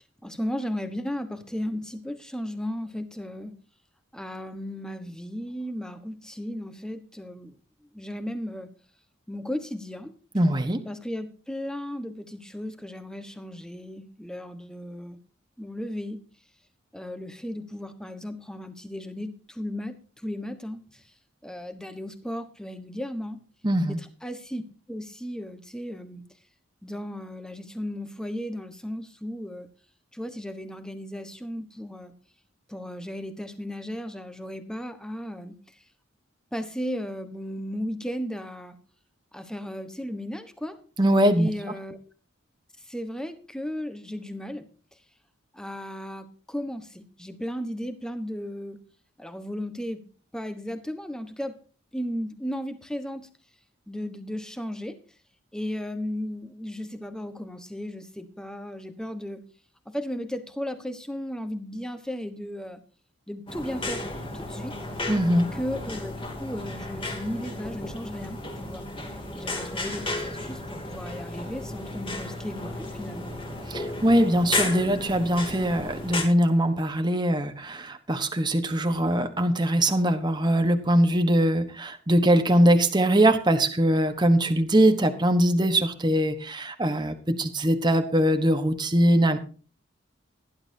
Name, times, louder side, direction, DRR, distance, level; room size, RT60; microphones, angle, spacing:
voice 1, 0.2-3.5 4.1-7.5 7.9-8.7 9.3-10.1 10.8-15.2 15.6-16.2 16.9-20.0 20.2-21.0 21.4-23.4 23.9-24.6 24.9-26.2 26.8-29.7 30.1-32.1 32.7-35.5 36.5-38.8 39.3-40.8 41.4-42.0 42.9-44.7 45.5-48.8 49.2-50.0 50.3-51.6 51.9-53.3 53.9-55.0 55.5-59.4 59.9-62.8 63.3-64.0 64.3-64.8 65.5-66.1 66.4-68.9 69.3-73.3, equal, 5° left, 8 dB, 1.2 m, -35 dB
voice 2, 10.3-10.8 23.6-24.0 41.0-41.5 65.1-65.5 73.7-89.4, right 1 dB, 20° right, 7 dB, 1.2 m, -22 dB
sound 1, 63.5-76.2, left 2 dB, 25° left, 2.7 m, -33 dB
18.5 x 11.5 x 2.8 m, 0.39 s
head